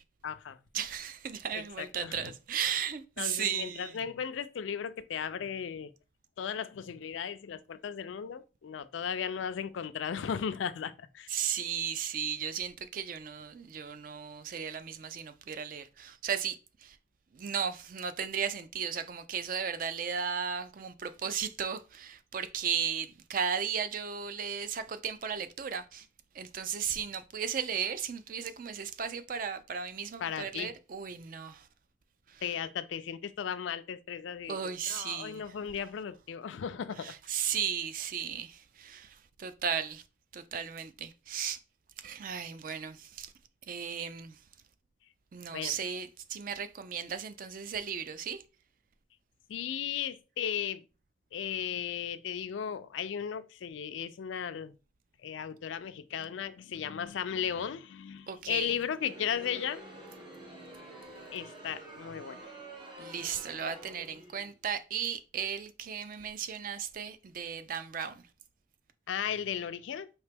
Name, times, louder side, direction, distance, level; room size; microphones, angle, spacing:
voice 1, 0.2-0.6 1.5-2.3 3.2-5.9 6.4-11.3 30.2-30.7 32.4-37.4 45.5-45.7 49.5-50.9 51.3-54.8 55.2-59.8 61.3-62.4 69.1-70.1, left 8 dB, 85° left, 0.4 m, -36 dB
voice 2, 0.7-4.0 11.3-17.0 17.3-26.1 26.3-31.7 32.3-32.4 34.5-35.4 37.0-40.0 40.3-41.6 42.0-43.3 43.7-44.4 45.3-48.4 58.3-58.8 63.0-68.3, right 7 dB, 45° right, 0.4 m, -35 dB
Crowd, 58.8-64.5, right 1 dB, 25° right, 1.1 m, -48 dB
4.3 x 2.9 x 3.4 m
head